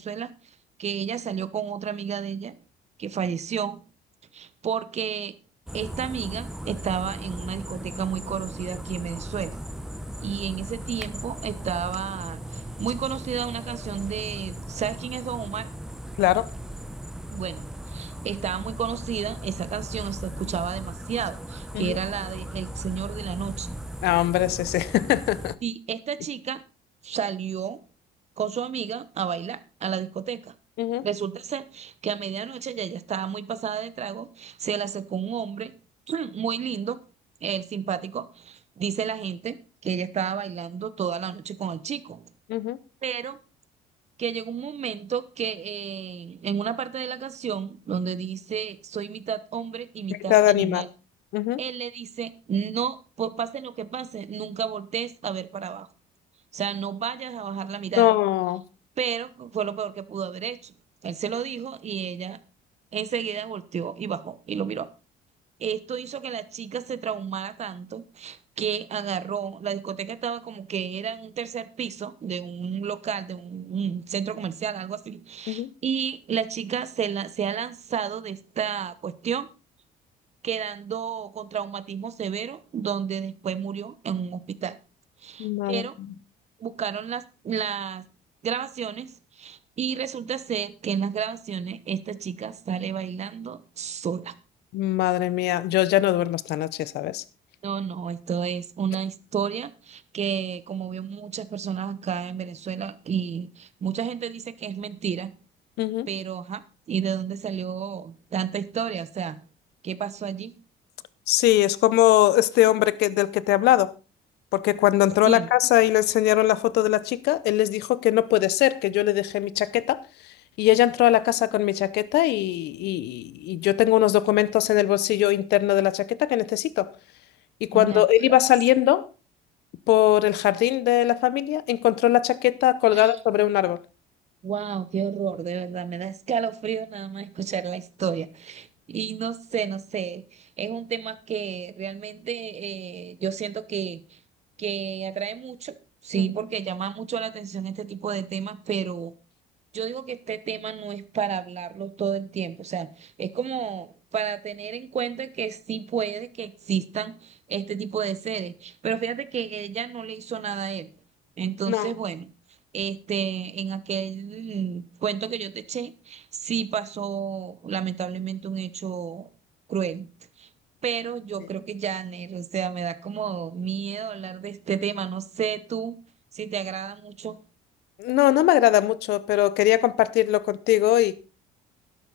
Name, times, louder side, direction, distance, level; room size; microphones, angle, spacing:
voice 1, 0.0-2.6 3.0-3.8 4.3-5.3 5.7-9.6 10.2-15.7 17.3-23.7 25.6-26.6 27.0-27.8 28.4-30.5 31.0-35.7 36.1-37.0 37.4-42.3 43.0-43.4 44.2-50.9 51.6-55.9 56.5-58.2 59.0-60.7 61.0-62.4 62.9-64.9 65.6-79.5 80.4-84.8 85.2-85.9 86.6-88.1 88.4-94.3 97.6-105.3 106.1-109.4 109.8-110.5 115.2-115.5 127.7-128.4 132.9-133.1 134.4-144.2 144.6-145.7 146.0-149.1 149.7-160.9 161.4-162.3 162.7-169.3 169.7-170.1 170.4-170.5 170.8-176.0 176.3-177.4, right 7 dB, 40° right, 1.2 m, -31 dB
sound 1, 5.7-25.6, right 1 dB, 5° right, 1.0 m, -37 dB
voice 2, 16.2-16.5 21.7-22.0 24.0-25.5 30.8-31.1 42.5-42.8 50.3-50.9 51.3-51.6 58.0-58.6 75.5-75.7 85.4-85.8 94.7-97.2 105.8-106.1 111.3-113.9 114.5-120.0 120.6-126.9 127.6-129.1 129.9-133.8 161.7-161.9 178.0-181.2, left 14 dB, 80° left, 0.8 m, -21 dB
12.5 x 11.5 x 4.1 m
cardioid pair, 110°, 17 cm